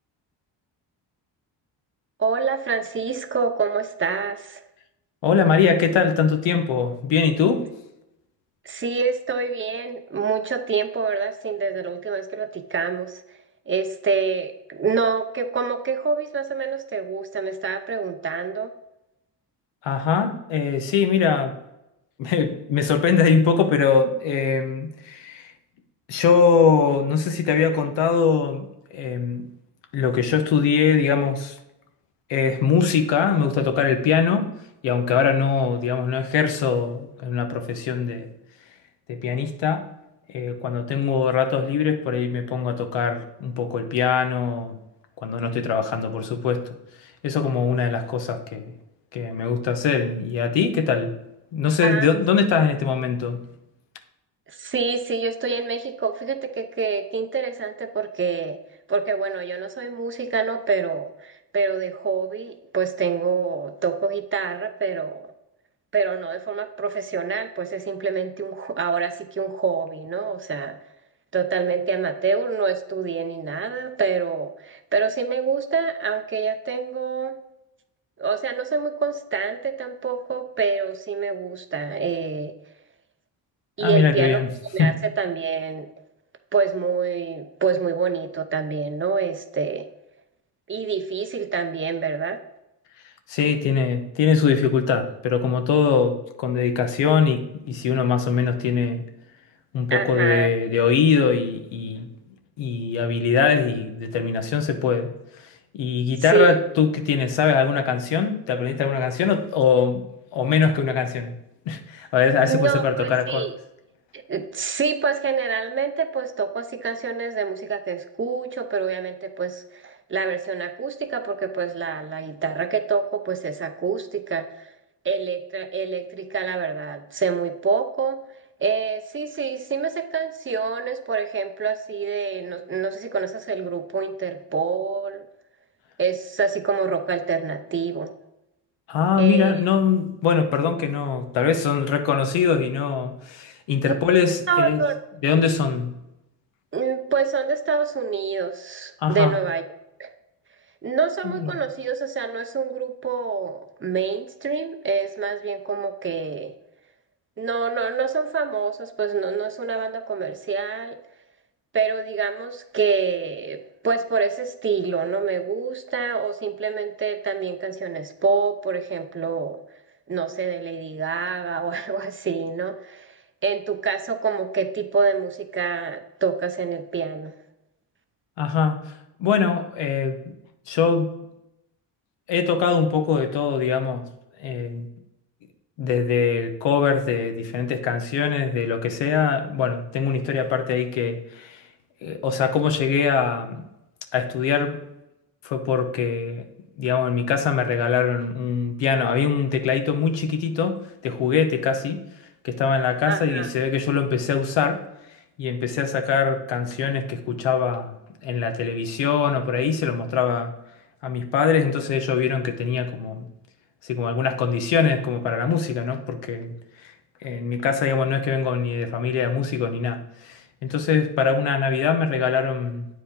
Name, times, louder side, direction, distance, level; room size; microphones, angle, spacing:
voice 1, 2.2-4.6 8.6-13.2 13.7-18.7 51.8-52.1 54.5-58.6 58.9-65.3 65.9-70.8 71.3-77.4 78.2-82.5 83.8-84.4 84.7-85.9 86.5-89.9 90.7-92.4 99.9-100.5 106.3-106.5 112.5-113.5 114.3-124.6 125.0-128.2 128.6-135.3 136.0-138.1 139.2-139.6 143.9-144.0 144.5-145.0 146.7-149.6 150.0-150.1 150.8-156.5 157.4-161.0 161.7-169.6 170.1-173.1 173.4-177.3 203.1-203.5, right 5 dB, 30° right, 0.7 m, -26 dB
voice 2, 5.2-7.6 19.8-21.6 22.2-25.5 26.1-29.5 29.9-31.6 32.3-34.5 34.8-38.3 39.1-39.9 40.3-44.8 45.2-46.8 47.2-48.7 49.1-51.1 51.5-53.5 83.8-84.5 84.8-85.0 93.3-99.0 99.7-102.1 102.6-105.5 105.7-111.4 111.7-113.5 138.9-144.8 145.2-146.0 149.0-149.4 151.2-151.5 178.4-178.9 179.2-180.4 180.7-181.1 182.3-184.0 184.4-184.9 185.8-191.6 192.0-193.6 194.1-194.8 195.4-196.4 196.8-202.0 202.4-204.8 205.4-207.9 208.2-210.5 211.0-213.3 213.8-216.6 216.8-216.9 217.2-222.9, left 6 dB, 90° left, 1.0 m, -22 dB
8.4 x 4.8 x 3.8 m
cardioid pair, 95°, 43 cm